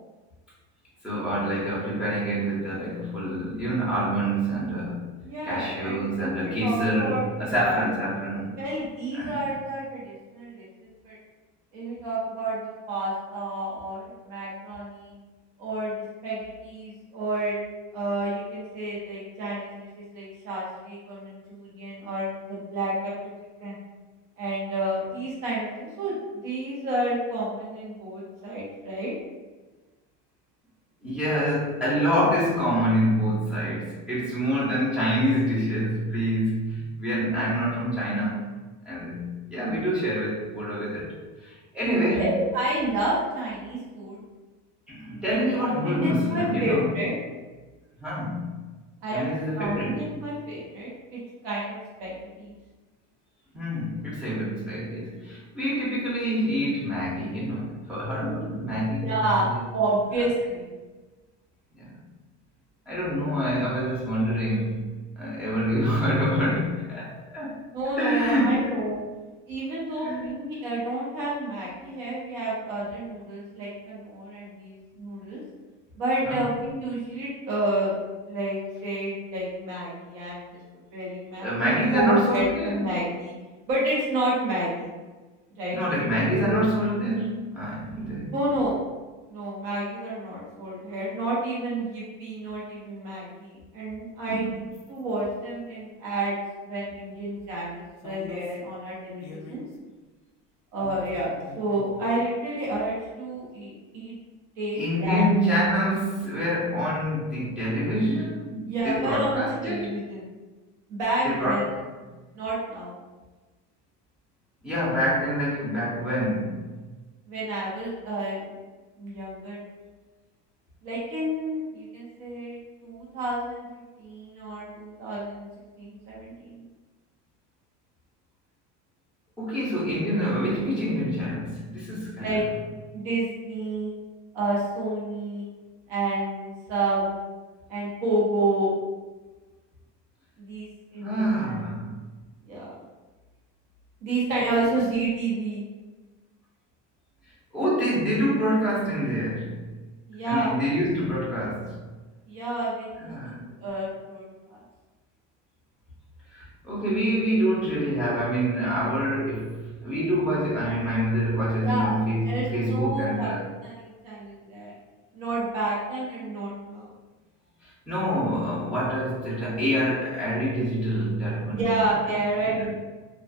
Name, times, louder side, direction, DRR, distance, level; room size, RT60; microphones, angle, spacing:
voice 1, 1.0-5.0 5.4-8.6 9.1-9.4 31.0-38.5 38.9-42.3 44.9-46.9 48.0-48.5 49.1-50.0 53.5-59.6 61.7-62.0 62.9-64.9 65.2-67.6 67.9-68.8 70.0-70.3 76.2-76.4 81.4-82.9 85.7-88.3 94.3-94.6 104.7-109.9 111.2-111.8 114.6-116.7 129.4-132.4 141.0-142.0 147.5-149.6 150.3-151.8 153.0-153.4 156.3-163.4 167.6-171.8 172.4-172.7, equal, 5° right, -9 dB, 0.4 m, -26 dB
voice 2, 5.2-7.8 8.6-11.1 11.7-15.1 15.6-17.5 17.9-23.1 23.6-23.7 24.4-29.1 42.2-44.2 45.1-47.1 49.0-49.2 49.5-52.6 59.0-60.7 67.7-69.0 69.5-75.4 76.0-77.9 78.3-80.5 80.9-81.5 81.9-83.3 83.7-84.9 85.5-85.8 86.2-86.6 88.3-88.8 89.3-96.4 96.6-99.6 100.7-101.3 101.5-104.2 104.6-105.2 108.7-110.2 110.9-111.6 112.3-112.9 117.3-118.4 119.0-119.6 120.8-123.7 124.0-125.5 125.8-126.6 132.1-132.5 132.9-133.9 134.3-135.5 135.9-137.1 137.7-138.7 140.4-140.7 140.9-141.6 142.5-142.8 144.0-145.6 150.1-150.5 152.3-154.6 161.6-162.0 162.2-163.3 163.6-164.7 165.1-166.9 171.5-172.7, right 1 dB, 80° right, -7 dB, 1.0 m, -30 dB
sound 1, 94.7-95.0 96.1-96.3 98.0-98.6 99.2-99.8 100.8-102.0, left 4 dB, 75° left, 0.5 m, -43 dB
2.3 x 2.2 x 2.6 m, 1.2 s
cardioid pair, 170°, 33 cm